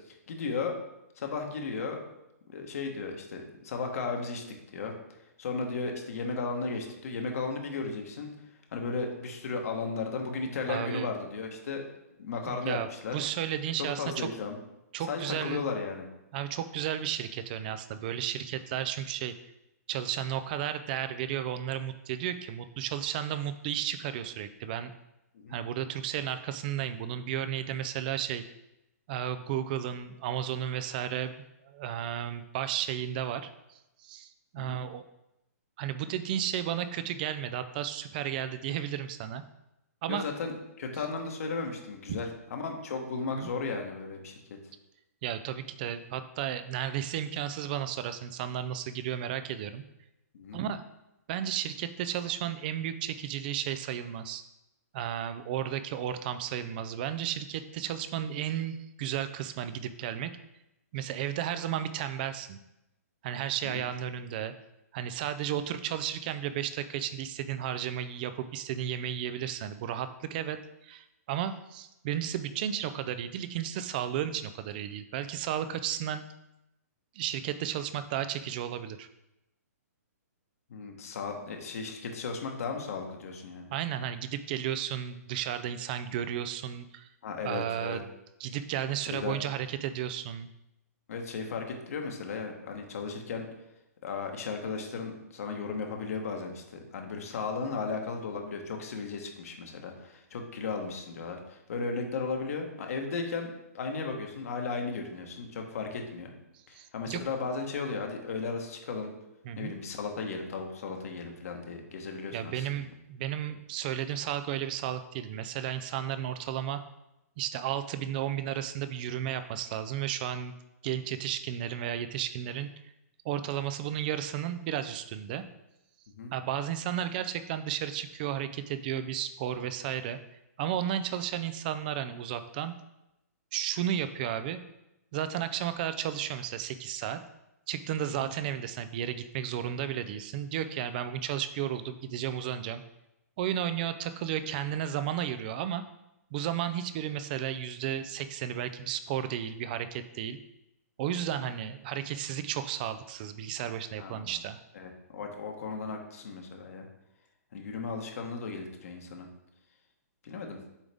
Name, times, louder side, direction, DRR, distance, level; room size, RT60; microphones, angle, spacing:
voice 1, 0.3-0.7 1.2-2.0 2.5-4.4 4.7-4.9 5.4-8.3 8.7-11.8 12.2-13.2 13.8-14.6 15.1-16.0 25.3-25.6 34.6-34.8 40.1-44.3 50.3-50.6 63.6-63.8 80.7-83.7 87.2-88.0 89.0-89.3 91.1-93.5 94.0-106.3 106.7-109.1 109.6-112.9 126.2-126.3 138.2-138.3 154.0-154.4 154.7-156.8 157.5-159.3 160.2-160.6, left 4 dB, 60° left, 3 dB, 1.2 m, -35 dB
voice 2, 10.7-11.1 12.5-14.3 14.9-15.6 16.3-19.3 19.9-24.9 25.5-28.4 29.1-35.0 35.8-39.4 40.0-40.2 43.4-43.5 45.2-49.8 50.5-50.8 51.3-54.4 54.9-60.3 60.9-62.6 63.2-64.5 64.9-70.6 70.8-76.3 77.2-79.1 83.7-87.1 87.4-88.0 88.4-90.5 106.7-107.2 109.4-109.7 112.3-116.8 117.4-120.5 120.8-122.7 123.2-125.4 126.3-130.2 130.6-132.7 133.5-134.6 135.1-137.2 137.7-142.8 143.4-145.8 146.3-150.4 151.0-154.6, right 10 dB, 35° right, 11 dB, 0.4 m, -33 dB
7.1 x 3.8 x 3.5 m, 0.90 s
hypercardioid pair, 155°, 9 cm